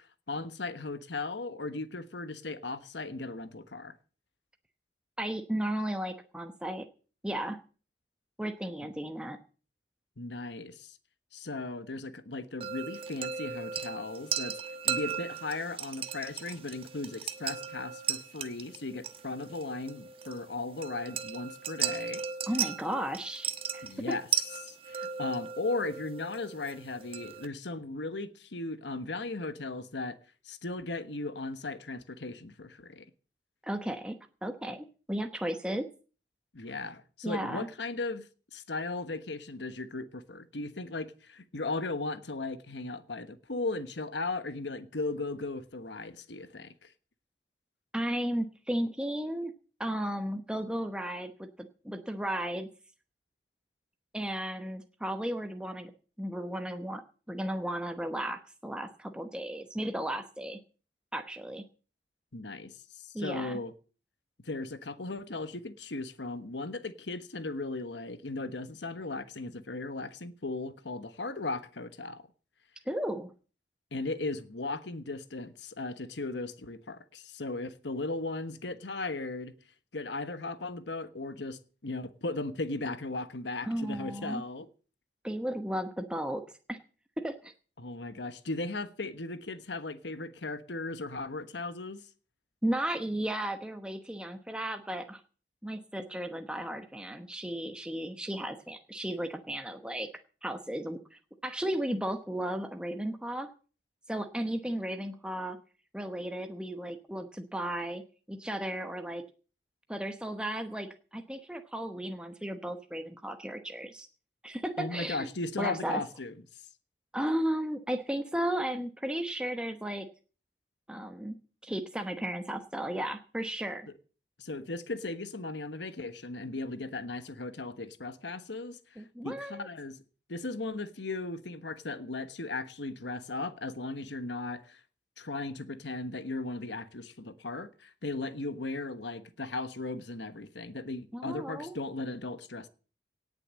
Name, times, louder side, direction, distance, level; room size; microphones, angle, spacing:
voice 1, 0.0-3.9 10.2-11.0 11.3-14.6 14.8-22.2 23.8-24.3 24.6-30.2 30.4-33.1 36.5-46.9 62.3-63.7 64.4-72.3 73.9-79.5 79.9-84.7 87.8-92.1 114.8-116.4 124.4-130.0 130.3-134.8 135.2-142.7, left 3 dB, 85° left, 1.3 m, -37 dB
voice 2, 5.2-6.9 7.2-7.6 8.4-9.4 22.5-23.8 33.6-35.9 37.2-37.7 47.9-49.5 49.8-52.7 54.1-55.9 56.2-57.0 57.3-60.6 61.1-61.6 63.1-63.6 72.9-73.3 83.6-84.4 85.2-86.4 86.7-86.8 87.2-87.5 92.6-95.2 95.6-100.1 100.4-103.5 104.1-105.6 105.9-108.0 108.3-109.2 109.9-114.1 114.4-115.3 115.6-116.0 117.1-120.1 120.9-121.4 121.6-123.9 129.0-129.7 141.1-141.7, right 1 dB, 5° right, 1.0 m, -34 dB
ice cubes in a glass, 12.6-27.5, right 7 dB, 30° right, 1.2 m, -37 dB
18.0 x 7.0 x 7.5 m
head